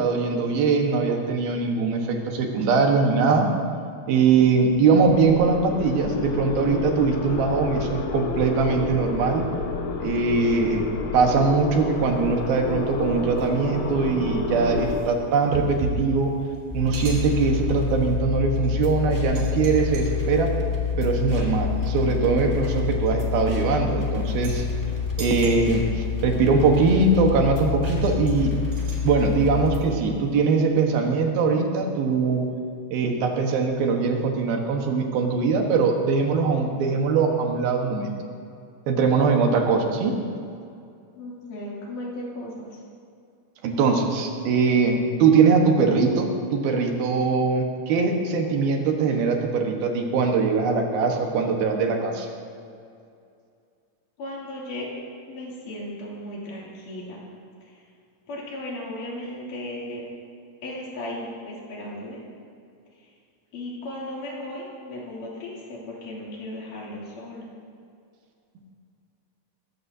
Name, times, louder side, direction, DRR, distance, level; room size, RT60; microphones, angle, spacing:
voice 1, 0.0-3.5 4.1-9.5 10.0-10.9 11.1-16.3 16.7-20.6 21.0-24.6 25.2-28.6 29.0-32.5 32.9-38.1 38.9-40.2 43.6-52.3, right 4 dB, 85° right, 2 dB, 3.2 m, -22 dB
breathing thro didgerido, 4.7-15.0, left 4 dB, 85° left, 3.1 m, -30 dB
sound 1, 11.8-12.1 12.5-12.6 13.4-30.5, right 2 dB, 65° right, 4.1 m, -38 dB
sound 2, 16.7-29.8, left 6 dB, 10° left, 1.1 m, -27 dB
voice 2, 41.2-42.8 54.2-54.9 55.3-57.2 58.3-60.0 60.6-62.2 63.5-67.5, left 1 dB, 60° left, -5 dB, 4.3 m, -36 dB
20.5 x 15.0 x 2.8 m, 2.4 s
omnidirectional pair, 4.2 m